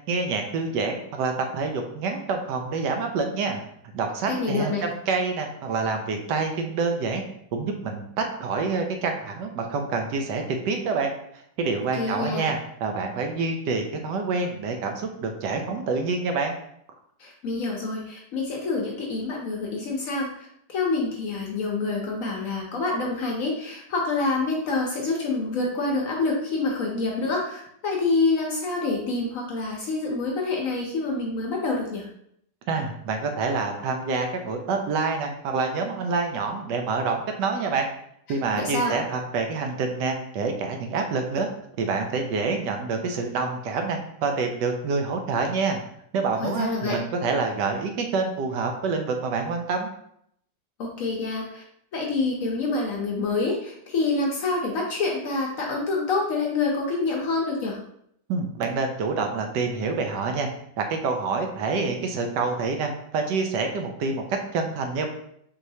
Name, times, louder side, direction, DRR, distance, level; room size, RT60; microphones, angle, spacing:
voice 1, 0.1-3.6 3.9-7.2 7.5-11.1 11.6-16.5 32.7-37.9 38.3-41.5 41.8-45.8 46.1-49.9 58.3-60.5 60.8-64.2 64.5-65.1, right 4 dB, 75° right, 4 dB, 1.2 m, -27 dB
voice 2, 4.3-4.8 11.9-12.4 17.2-32.1 38.6-38.9 46.4-47.0 50.8-51.6 51.9-57.8, left 3 dB, 60° left, -2 dB, 0.9 m, -27 dB
4.6 x 3.1 x 2.7 m, 0.71 s
omnidirectional pair, 1.9 m